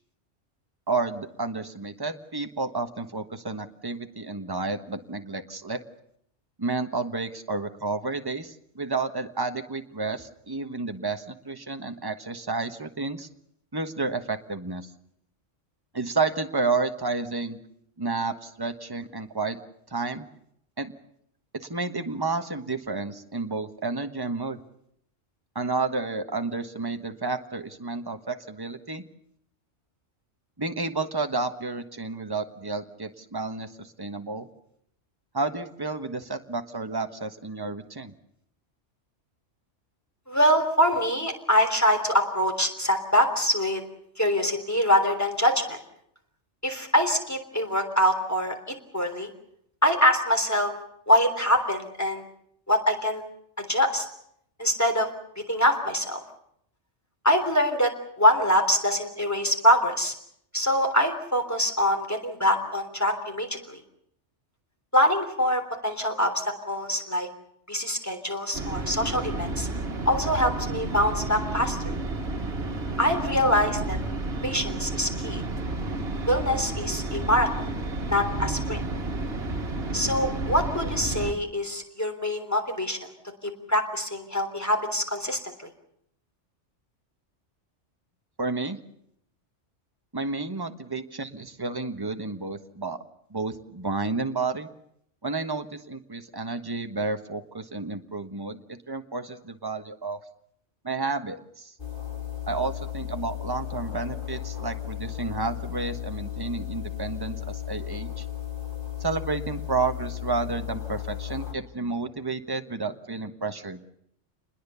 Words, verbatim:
are d- underestimated. People often focus on activity and diet but neglect sleep, mental breaks, or recovery days. Without an adequate rest, even the best nutrition and exercise routines lose their effectiveness. It started prioritizing naps, stretching, and quiet time, and it's made a massive difference in both energy and mood. Another underestimated factor is mental flexibility. Being able to adapt your routine without guilt keeps wellness sustainable. How do you feel with the setbacks or lapses in your routine? Well, for me, I try to approach setbacks with curiosity rather than judgment. If I skip a workout or eat poorly, I ask myself why it happened and what I can adjust instead of beating up myself. I've learned that one lapse doesn't erase progress, so I focus on getting back on track immediately. Planning for potential obstacles like busy schedules or social events also helps me bounce back faster. I've realized that patience is key. Wellness is a marathon, not a sprint. So, what would you say is your main motivation to keep practicing healthy habits consistently? For me, my main motivation is feeling good in both bo- both mind and body. When I notice increased energy, better focus, and improved mood, it reinforces the value of my habits. I also think about long-term benefits like reducing health risks and maintaining independence as I age. Celebrating progress rather than perfection keeps me motivated without feeling pressured.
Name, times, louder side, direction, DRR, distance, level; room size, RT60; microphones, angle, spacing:
voice 1, 0.9-5.8 6.6-13.3 13.7-14.9 15.9-17.6 18.0-19.6 19.9-20.2 20.8-20.9 21.5-24.6 25.5-29.0 30.6-34.5 35.3-38.1 88.4-88.8 90.1-93.0 93.3-94.7 95.2-100.2 100.8-101.7 102.5-108.2 109.0-113.8, right 3 dB, 20° right, 7 dB, 1.3 m, -31 dB
voice 2, 40.3-43.8 44.2-45.8 46.6-48.6 48.9-49.3 49.8-50.7 51.1-52.2 52.7-53.2 53.6-54.1 54.6-55.1 55.4-56.2 57.2-57.9 58.2-60.1 60.5-63.8 64.9-67.3 67.7-69.7 70.1-71.8 73.0-74.0 74.4-75.4 76.3-77.5 78.1-78.8 79.9-83.1 83.7-85.5, equal, 15° left, 5 dB, 3.5 m, -24 dB
sound 1, 68.5-81.3, right 2 dB, 55° right, 2.1 m, -31 dB
sound 2, 101.8-111.5, left 12 dB, 45° left, 3.3 m, -35 dB
27.5 x 21.0 x 7.0 m, 0.72 s
omnidirectional pair, 1.2 m